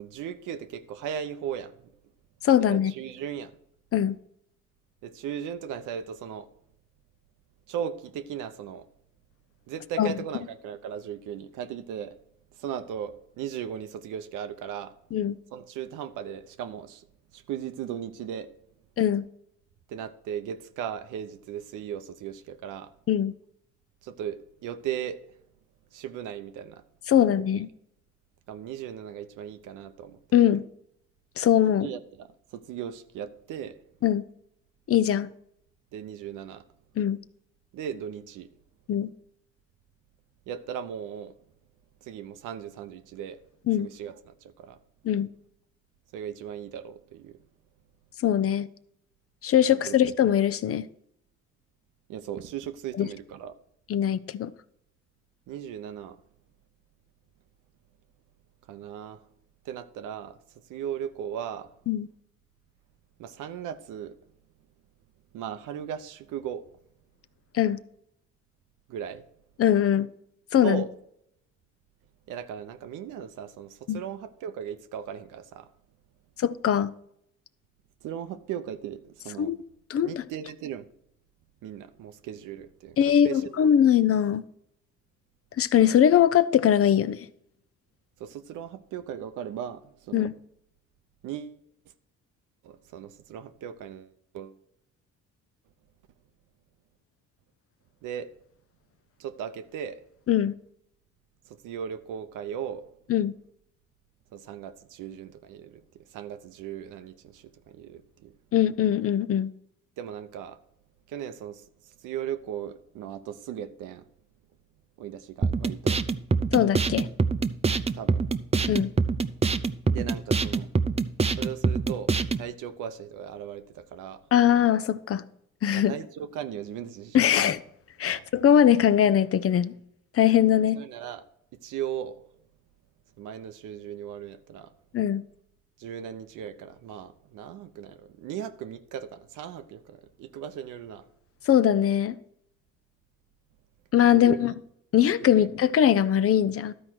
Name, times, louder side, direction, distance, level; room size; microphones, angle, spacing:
voice 1, 0.0-1.9 2.6-3.6 5.0-6.5 7.7-8.9 9.7-12.1 12.5-14.9 15.5-17.1 17.3-18.5 19.9-22.9 24.0-25.2 25.9-26.8 27.1-27.3 28.5-30.2 31.8-33.8 35.9-36.6 37.7-38.5 40.5-41.4 42.0-43.4 43.8-44.8 46.1-47.4 49.8-50.0 52.1-53.5 55.5-56.2 58.7-59.2 59.6-60.4 60.7-61.7 63.2-64.2 65.3-66.7 68.9-69.3 70.6-70.9 72.3-75.7 78.0-79.5 80.0-80.9 81.6-83.7 88.2-90.3 91.2-91.6 92.6-94.6 98.0-98.3 99.2-100.0 101.5-102.9 104.3-108.3 110.0-110.6 111.1-114.1 115.0-116.0 117.9-118.2 119.9-120.7 121.3-124.2 125.7-127.5 128.1-128.2 130.7-131.2 131.6-132.2 133.2-134.7 135.8-141.0 144.1-144.5 145.2-145.5, right 9 dB, 90° right, 0.8 m, -37 dB
voice 2, 2.4-2.9 3.9-4.1 10.0-10.1 15.1-15.4 19.0-19.2 23.1-23.3 27.1-27.7 30.3-30.6 31.4-31.9 34.0-34.2 34.9-35.3 37.0-37.2 38.9-39.1 43.7-43.9 45.0-45.3 48.2-48.7 49.4-50.9 53.0-53.1 53.9-54.5 61.9-62.1 67.5-67.8 69.6-70.1 70.5-70.8 73.9-74.0 76.4-76.9 79.4-79.6 79.9-80.1 83.0-84.4 85.6-87.2 90.1-90.3 100.3-100.5 103.1-103.3 108.5-109.5 116.5-117.1 118.7-118.9 124.3-125.2 125.6-125.9 127.1-127.6 128.0-129.7 130.1-130.8 134.9-135.2 141.5-142.2 143.9-144.5 144.9-146.7, left 10 dB, 50° left, 0.6 m, -21 dB
sound 1, 115.4-122.5, right 4 dB, 20° right, 0.5 m, -25 dB
12.5 x 4.4 x 6.2 m
cardioid pair, 90°, 30 cm